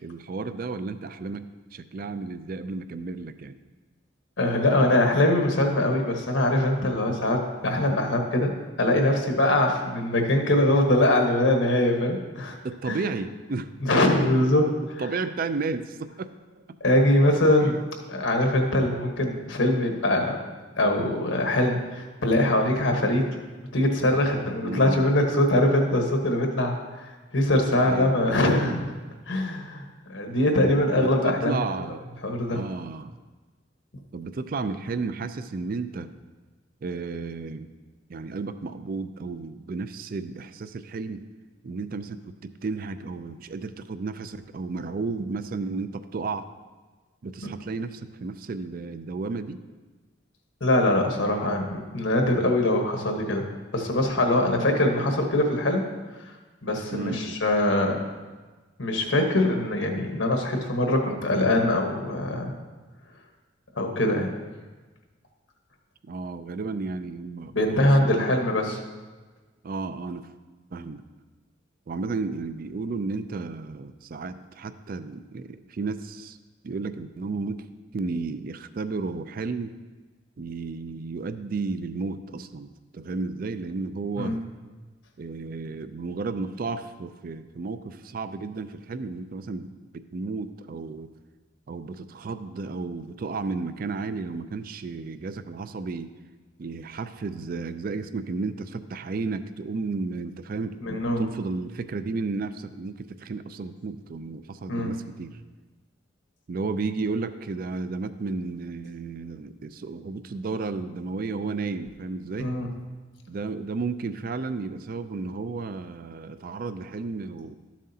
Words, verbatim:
الحوار ده، ولا انت احلامك شكلها عامل ازاي قبل ما اكمل لك يعني؟ آه لا، انا احلامي مسالمه قوي، بس انا عارف انت اللي هو ساعات بحلم احلام كده الاقي نفسي بقع من مكان كده بفضل اقع لما نهايه، فاهم؟ الطبيعي. بالظبط. الطبيعي بتاع الناس. اجي مثلا، عارف انت اللي ممكن فيلم يبقى او حلم تلاقي حواليك عفاريت وتيجي تصرخ انت ما بيطلعش منك صوت، عارف انت الصوت اللي بيطلع فيه سرسعه ده ما- دي تقريبا طب اغلب احلامي بتطلع بتبقى الحوار ده. اه طب بتطلع من الحلم حاسس ان انت آه يعني قلبك مقبوض، او بنفس الاحساس الحلم، ان انت مثلا كنت بتنهج او مش قادر تاخد نفسك او مرعوب مثلا ان انت بتقع، بتصحى تلاقي نفسك في نفس الدوامة دي؟ لا لا لا، صراحة يعني نادر قوي لو حصل لي كده، بس بصحى لو أنا فاكر إن حصل كده في الحلم، بس مش امم آه، مش فاكر إن يعني إن أنا صحيت في مرة كنت قلقان أو آه، أو كده يعني. اه غالبا يعني بينتهي بص عند هو الحلم بس. اه اه انا فاهمك. وعامة يعني بيقولوا ان انت ساعات حتى في ناس بيقول لك ان هم ممكن يختبروا حلم ي- يؤدي للموت اصلا. انت فاهم ازاي؟ لان هو مم. آه، بمجرد ما بتقع في في في موقف صعب جدا في الحلم، ان انت مثلا بتموت او او بتتخض او بتقع من مكان عالي، لو ما كانش جهازك العصبي يحفز اجزاء جسمك ان انت تفتح عينك تقوم، انت فاهم، منه. تنفض الفكره دي من نفسك، ممكن تتخنق اصلا وتموت. وحصلت مع ناس مم. كتير، اللي هو بيجي يقول لك ده ده مات من آه، هبوط في الدوره الدمويه وهو نايم. فاهم ازاي؟ مم. ده ده ممكن فعلا يبقى سببه ان هو اتعرض لحلم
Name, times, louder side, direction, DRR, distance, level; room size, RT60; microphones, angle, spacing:
voice 1, 0.0-3.6 12.6-13.7 13.9-14.0 14.6-14.7 15.0-16.3 17.6-17.8 24.6-25.1 27.8-28.8 30.9-32.0 32.4-33.1 34.1-36.1 36.8-37.7 38.1-41.3 41.6-46.5 47.2-49.6 56.9-57.4 66.0-68.1 69.6-70.3 70.7-71.0 71.9-76.4 76.6-77.7 77.9-79.8 80.4-84.4 85.2-91.1 91.7-96.1 96.6-100.8 101.2-105.4 106.5-112.6 113.3-117.5, right 4 dB, 50° right, 11 dB, 0.4 m, -33 dB
voice 2, 4.4-8.5 8.8-12.6 12.9-13.0 13.8-14.7 16.8-17.8 18.1-20.4 20.8-23.3 23.7-26.8 27.3-28.9 29.3-29.8 30.1-31.6 32.2-32.6 47.4-47.5 50.6-53.4 53.7-55.9 56.6-58.0 58.8-62.5 63.8-64.3 67.5-68.8 84.2-84.4 100.8-101.2 104.7-104.9 112.4-112.7, left 1 dB, 85° left, 3 dB, 1.2 m, -22 dB
12.5 x 7.3 x 2.8 m, 1.3 s
head